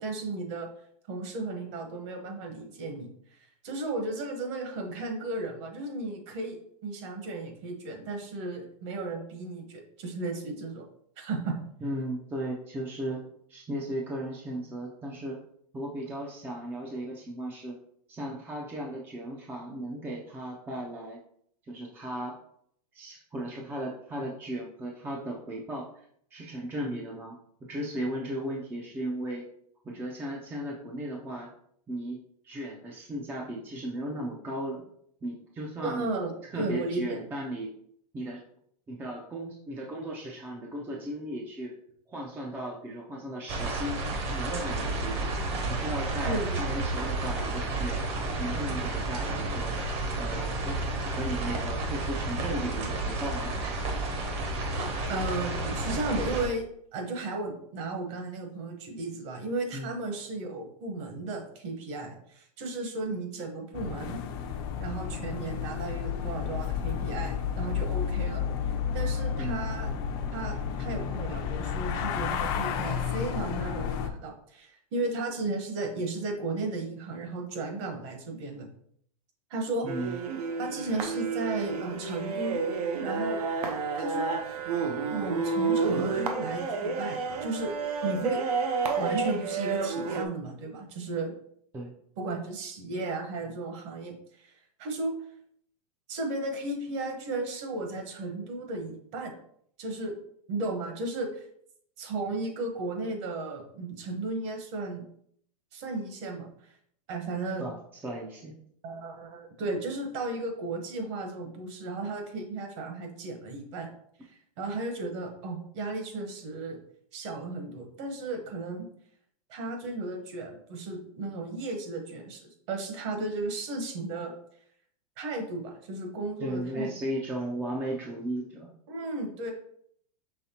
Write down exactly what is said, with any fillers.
但是你的同事和领导都没有办法理解你。就是我觉得这个真的很看个人嘛，就是你可以你想卷也可以卷，但是没有人逼你卷，就是类似于这种。嗯，对，就是类似于个人选择，但是我比较想了解一个情况是，像他这样的卷法能给他带来，就是他或者说他的他的卷和他的回报是成正比的吗？我之所以问这个问题，是因为我觉得像现在在国内的话，你卷的性价比其实没有那么高了，你就算嗯，特对，我别卷，理解。但你你的你的工你的工作时长、你的工作经历去换算到，比如说换算到时薪，没有那么多。你知道，在大学的时候的话，这个卷能不能给大家来说，呃，和你那个付出成正比的一个回报吗？呃，是这样的，因为呃，就还我拿我刚才那个朋友举例子吧，因为他嗯们是有部门的 K P I，就是说你整个部门，然后全年达到一个多少多少的 K P I，然后就 OK 了。但是嗯他他他有跟我聊过说，他觉得他 K P I 非常非常容易达到，因为他之前是在也是在国内的银行，然后转岗来这边的。他说嗯他之前是在呃成都，然后他说嗯从成都来迪拜，就是你会完全不是一个体量的嘛，对吧？就是对，不管是企业啊，还有这种行业，他说这边的 K P I 居然是我在成都的一半，就是你懂吗？就是从一个国内的，嗯，成都应该算算一线嘛，哎，反正。算算一些。对，就是到一个国际化这种都市，然后他的 K P I 反而还减了一半，然后他就觉得哦，压力确实小了很多，但是可能他追求的卷不是那种业绩的卷是，而是他对这个事情的态度吧，就是工作的就类态度。似于一种完美主义者。嗯，对，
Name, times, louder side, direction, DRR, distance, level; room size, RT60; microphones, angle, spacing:
voice 1, 0.0-0.7 1.1-6.6 6.8-10.8 11.2-11.5 35.8-37.2 46.3-46.6 55.1-56.6 56.9-64.2 64.8-69.9 70.3-78.7 79.5-79.9 80.6-82.6 83.0-83.4 84.0-84.4 85.1-87.7 88.0-88.4 89.0-91.3 92.2-95.1 96.1-99.3 99.8-100.2 100.5-101.5 102.0-105.0 105.7-106.7 107.1-107.7 108.8-113.9 114.2-116.8 117.1-118.9 119.5-124.3 125.2-126.9 128.9-129.5, right 2 dB, 45° right, 3 dB, 1.2 m, -34 dB
voice 2, 11.8-15.4 15.7-17.8 18.1-21.2 21.6-22.4 22.9-25.9 26.3-29.4 29.8-31.5 31.9-34.8 35.2-36.1 36.5-37.7 38.1-38.4 38.9-41.7 42.1-45.2 45.6-48.0 48.4-49.8 50.2-53.5 59.7-59.9 69.4-69.6 79.8-80.2 91.7-91.9 107.6-108.5 126.4-128.7, right 1 dB, 10° right, -1 dB, 0.4 m, -36 dB
sound 1, 43.5-56.5, right 2 dB, 30° right, 0.8 m, -31 dB
sound 2, 63.7-74.1, left 7 dB, 40° left, 0.6 m, -31 dB
sound 3, 79.9-90.3, right 4 dB, 70° right, 0.7 m, -30 dB
5.7 x 3.2 x 2.8 m, 0.66 s
supercardioid pair, 150°, 21 cm